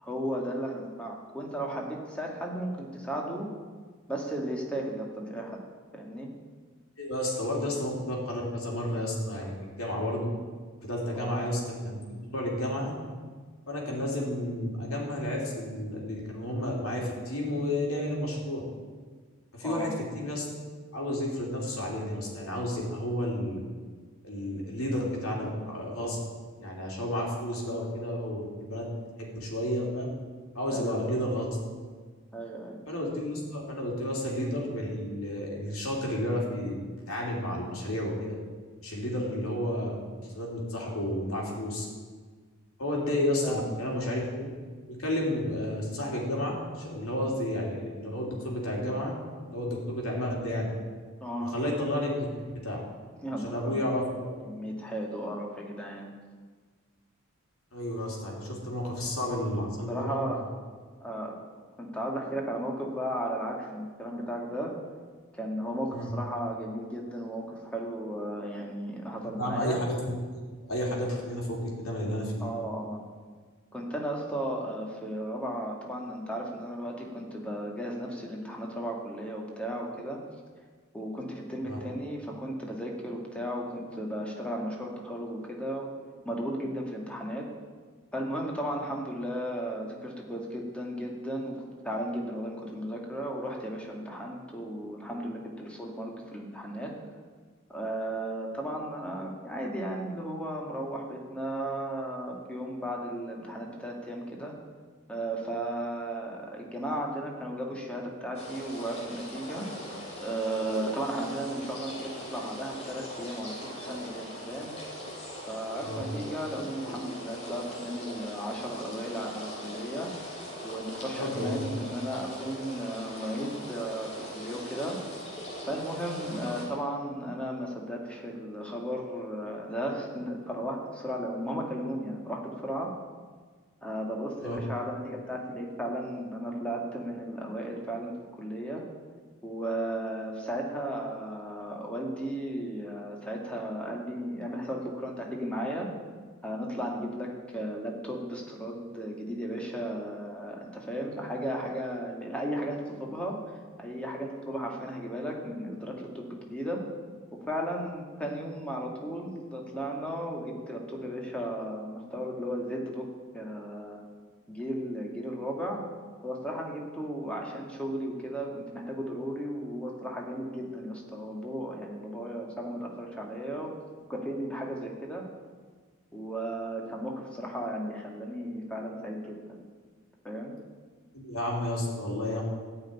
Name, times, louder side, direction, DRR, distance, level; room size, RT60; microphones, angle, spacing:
voice 1, 0.0-3.5 4.1-5.6 5.9-6.3 11.1-11.5 19.6-19.9 30.7-31.1 32.3-32.8 43.4-43.7 44.0-44.1 51.2-51.5 53.2-53.9 54.4-56.1 59.9-60.4 61.0-61.4 61.8-64.7 65.3-69.8 72.4-73.0 73.7-80.2 80.9-85.9 86.2-87.5 88.1-96.9 97.7-104.6 105.1-109.7 110.2-114.8 115.5-120.1 120.6-125.0 125.7-132.9 133.8-138.8 139.4-145.9 146.4-153.4 153.8-156.8 157.3-163.1 163.3-164.0 164.5-165.8 166.2-173.7 174.1-175.3 176.1-179.6 180.2-180.5, right 1 dB, 5° left, -1 dB, 2.0 m, -35 dB
voice 2, 7.0-10.3 10.8-12.9 13.7-18.6 19.5-20.4 20.9-23.6 24.2-26.2 26.6-28.8 29.2-30.1 30.5-31.5 32.9-36.8 37.1-38.3 38.8-41.8 42.8-44.5 44.9-49.1 49.5-50.6 51.4-52.8 53.4-54.3 57.7-60.4 65.9-66.1 69.2-70.0 70.3-72.5 81.6-81.8 115.8-116.0 121.1-121.6 134.4-134.6 181.1-182.4, left 1 dB, 80° left, -2 dB, 3.5 m, -31 dB
sound 1, 108.3-126.7, equal, 30° left, 3.2 m, -41 dB
14.0 x 5.9 x 9.9 m, 1.5 s
head